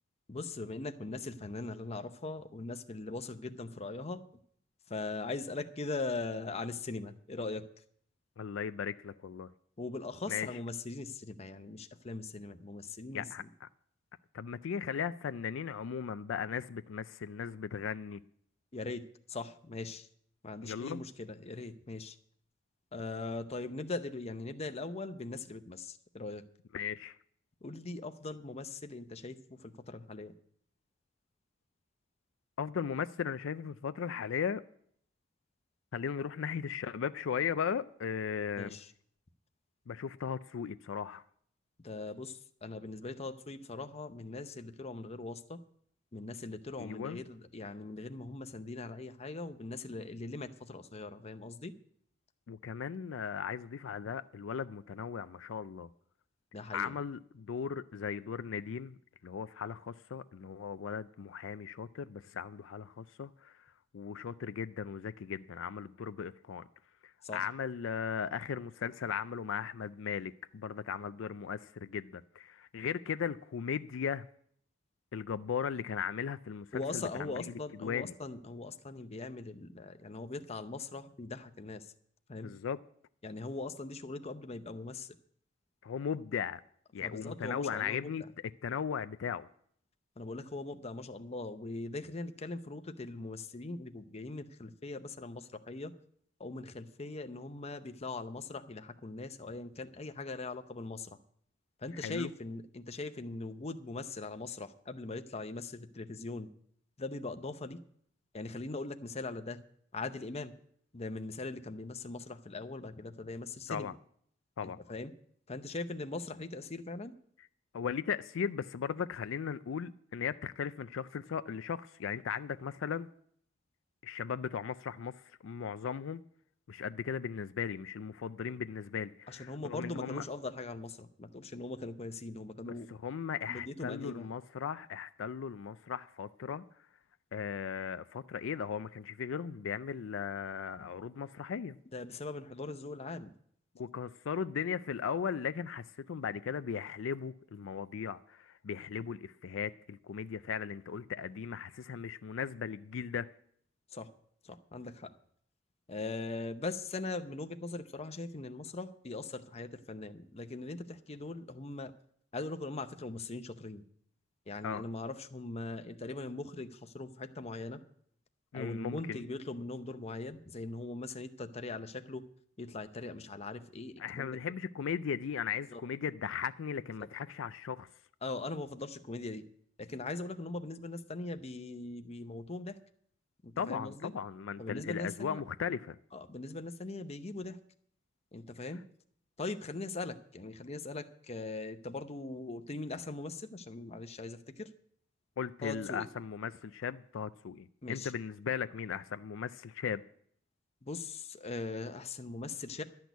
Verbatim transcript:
بص، بما انك من الناس الفنانه اللي انا اعرفها والناس اللي واثق جدا في رايها، فعايز اسالك كده عن السينما، ايه رايك؟ الله يبارك لك والله. وبالاخص عن ماشي. ممثلين السينما، يعني مش افلام السينما، ممثلين يا السينما. طب ما تيجي نخليها فنانين عموما بقى، ناس بتمثل ناس بتغني. يا ريت، صح، ماشي. ما عنديش اي يلا. مشكله، يا ريت، ماشي. آه طيب نبدا دل... يعني نبدا الاول بالناس اللي بتمثل، ايه رايك؟ ماشي. قول لي افضل ممثل انت شايفه في الفتره الحاليه. افضل ممثل انا شايفه في الفترة الحالية، خلينا نروح ناحية الشباب شوية بقى. أه ماشي. بشوف طه دسوقي بصراحة. ده بص، انا بالنسبه لي طه دسوقي بصراحه من الناس اللي طلعوا من غير واسطه، من الناس اللي طلعوا من ايوه. غير يعني من غير ما هم ساندين على اي حاجه، ومن الناس اللي, اللي لمعت فتره قصيره، فاهم قصدي؟ وكمان آه، عايز اضيف على ده، الولد متنوع ما شاء الله. ده حقيقه. عمل دور زي دور نديم اللي هو في حالة خاصة، ان هو ولد محامي شاطر بس عنده حالة خاصة، وشاطر جدا وذكي جدا، عمل الدور بإتقان. صح. عمل آه، آخر مسلسل عمله مع أحمد مالك برضك عمل دور مؤثر جدا. غير كده الكوميديا الجبارة اللي كان عاملها في هو المسلسل اصلا بتاع هو ماجد اصلا هو الكدواني. اصلا هو اصلا بيعمل ال... يعني هو بيطلع على المسرح بيضحك الناس، فاهم؟ بالظبط. يعني هو اصلا دي شغلته قبل ما يبقى ممثل. هو مبدع يعني فبالظبط هو ما ومتنوع، شاء أنا الله عاجبني مبدع. التنوع بتاعه. انا بقول لك هو مبدع ما شاء الله، وده يخلينا نتكلم في نقطه الممثلين اللي بيبقوا جايين من خلفيه مثلا مسرحيه، او من خلفيه ان هم بيطلعوا على مسرح يضحكوا الناس، او ايا كان اي حاجه ليها علاقه بالمسرح. فانت حلو. شايف ان انت شايف ان وجود ممثل على مسرح قبل ما يطلع يمثل في التلفزيون ده بيبقى اضافه ليه؟ يعني خليني اقول لك مثال على ده، عادل امام. ده من المثال اللي كان بيمثل مسرح في الاول، بعد كده ابتدى يمثل سينما. طبعا. انت طبعا. فاهم؟ فانت شايف ان المسرح ليه تاثير فعلا؟ هو ليه تأثير، بس برضك خلينا نقول إن هي بتختلف من شخص لش- لشخص. يعني أنت عندك مثلا الشباب بتوع مسرح مصر معظمهم مش قد كده بالنسبة لي، مش المفضلين بالنسبة لي. عشان هم رغم برضو إن ما هم، كانوش افضل حاجه على المسرح، ما تقولش ان هم كانوا كويسين، هم كانوا بس هم كوميديتهم احتلوا قديمه. المسرح احتلوا المسرح فترة. آه فترة إيه ده، هو ما كانش فيه غيرهم بيعمل آه عروض مسرحية. ده بسبب انحدار الذوق العام. وكسروا الدنيا في الأول، لكن حسيتهم بعد كده بيحلبوا المواضيع، بيحلبوا الإفيهات. الكوميديا فعلا انت قلت قديمة، حاسسها مش مناسبة للجيل ده. صح، صح، عندك حق. أه بس انا من وجهه نظري بصراحه شايف ان المسرح بيأثر في حياه الفنان، لكن اللي انت بتحكيه دول هم، عايز اقول لك إن هم على فكره ممثلين شاطرين. يعني انا اه. ما اعرفش هم، تقريبا المخرج حاصرهم في حته معينه، او امم المنتج ممكن. بيطلب منهم دور معين، زي ان هو مثلا يتريق على شكله، يطلع يتريق مش على عارف ايه احنا الكلام ما ده. بنحبش الكوميديا دي، انا عايز بالظبط. كوميديا تضحكني لكن ما بالظبط. تضحكش على الشخص. اه انا ما بفضلش الكوميديا دي، لكن عايز اقول لك ان هم بالنسبه لناس تانية بي... بيموتوهم ضحك. انت فاهم طبعا قصدي؟ طبعا، ما انت ال- فبالنسبه لناس الاذواق تانية، مختلفة. اه بالنسبه لناس تانية بيجيبوا ضحك. انت فاهم؟ طيب خليني اسالك، يعني خليني اسالك، آه، انت برضو قلت لي مين احسن ممثل؟ عشان معلش عايز افتكر. قلت طه دسوقي. الاحسن ممثل شاب طه دسوقي، انت ماشي. بالنسبة لك مين احسن ممثل شاب؟ بص، آه، احسن ممثل شاب،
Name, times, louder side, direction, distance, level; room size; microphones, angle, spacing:
voice 1, 0.3-4.2 4.9-7.6 9.8-13.5 18.7-20.1 20.4-22.2 22.9-26.4 27.6-30.3 38.6-38.9 41.8-45.6 46.1-51.7 56.5-56.9 67.2-67.4 76.7-81.9 82.3-82.5 83.2-85.1 87.0-88.1 90.2-95.9 96.4-101.2 101.8-106.5 107.0-107.8 108.3-109.6 109.9-110.5 110.9-113.9 114.6-115.1 115.5-117.1 129.3-132.9 133.5-134.3 141.9-143.3 153.9-154.1 154.4-155.1 155.9-161.9 162.3-163.8 164.5-167.8 168.5-172.2 172.6-174.4 175.7-175.8 177.0-177.1 178.2-179.4 179.8-182.8 183.4-184.1 184.6-185.4 186.1-187.6 188.3-188.8 189.4-194.7 195.6-196.1 197.8-198.1 200.8-202.8, left 3 dB, 35° left, 0.7 m, -41 dB
voice 2, 8.4-9.5 10.3-10.5 13.1-13.7 14.3-18.2 20.6-21.0 26.7-27.2 32.6-34.6 35.9-38.8 39.9-41.2 46.8-47.2 52.5-55.9 56.7-59.0 59.2-63.5 63.9-66.6 67.3-74.2 75.1-77.4 77.8-78.1 82.4-82.8 85.8-86.6 86.9-88.2 88.6-89.5 102.0-102.3 113.7-113.9 114.6-114.8 117.7-123.1 124.0-125.2 125.4-126.2 126.7-130.2 132.6-136.6 137.3-141.8 143.8-153.3 164.6-164.8 168.5-169.2 174.0-177.9 183.6-186.0 195.4-200.0, left 7 dB, 80° left, 0.4 m, -37 dB
12.0 x 6.2 x 9.2 m
head